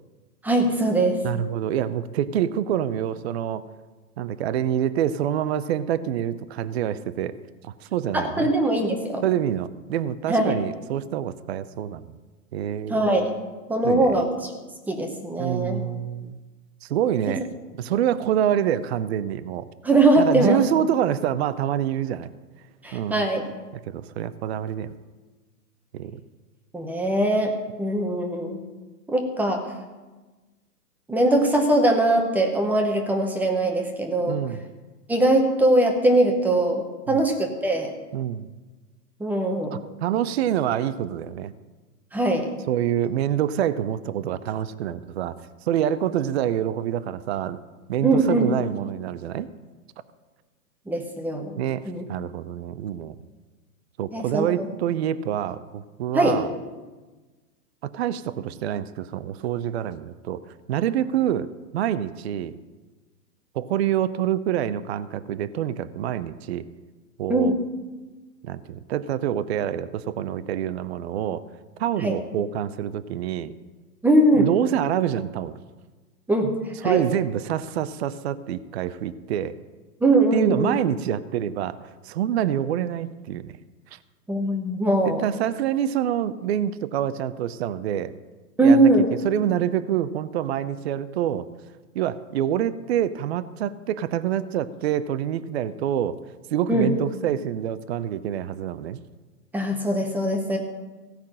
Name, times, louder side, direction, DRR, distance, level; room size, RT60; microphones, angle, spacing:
voice 1, 0.4-1.2 8.1-9.2 10.3-10.6 12.9-13.3 13.7-14.5 14.9-15.8 17.3-17.4 19.8-20.6 22.8-23.4 26.7-28.6 29.1-29.6 31.1-34.4 35.1-37.9 39.2-39.8 42.1-42.5 48.0-48.6 50.9-51.6 51.9-52.0 54.1-54.5 56.1-56.4 67.3-67.6 72.0-72.2 74.0-74.5 76.3-76.5 76.8-77.0 80.0-80.8 84.3-85.2 88.6-89.1 96.7-96.9 99.5-100.6, right 1 dB, 5° right, 3 dB, 0.7 m, -21 dB
voice 2, 1.2-3.6 4.2-7.3 7.6-8.5 9.2-12.2 12.5-13.0 13.8-14.2 15.4-16.4 16.8-17.4 17.8-19.6 20.2-22.3 22.9-23.2 23.9-24.9 25.9-26.2 34.2-34.6 37.1-37.2 38.1-38.5 39.7-41.5 42.7-45.4 45.6-47.6 47.9-49.5 51.6-53.2 54.0-56.5 57.8-60.4 60.7-61.5 61.7-62.6 63.5-66.7 67.2-67.5 68.4-71.4 71.8-73.5 74.3-75.6 76.8-79.5 80.3-81.8 82.0-83.6 83.9-84.0 85.0-88.1 88.6-88.9 89.2-91.5 91.9-96.2 96.5-99.0, right 10 dB, 45° right, 14 dB, 0.6 m, -26 dB
16.0 x 5.9 x 8.7 m, 1.3 s
hypercardioid pair, 150°, 47 cm